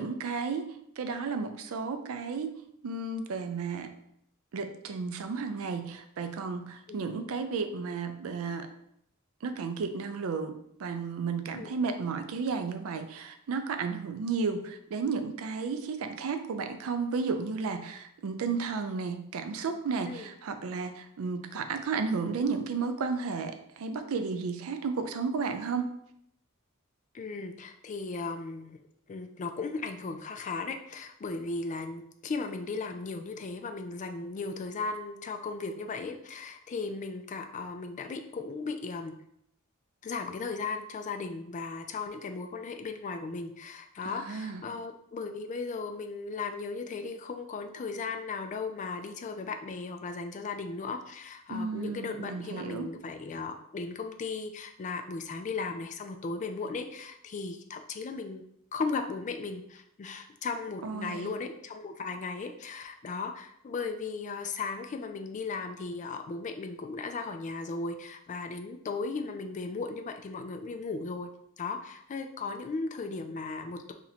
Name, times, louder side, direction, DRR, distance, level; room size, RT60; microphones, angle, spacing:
voice 1, 0.0-2.5 2.8-3.9 4.5-8.7 9.4-25.9 44.0-44.6 51.5-52.9 60.8-61.3, right 5 dB, 70° right, 7 dB, 0.4 m, -33 dB
voice 2, 27.1-28.8 29.1-39.1 40.0-58.4 58.7-71.3 71.6-73.9, left 4 dB, 35° left, 5 dB, 0.3 m, -36 dB
2.9 x 2.6 x 4.0 m, 0.73 s
head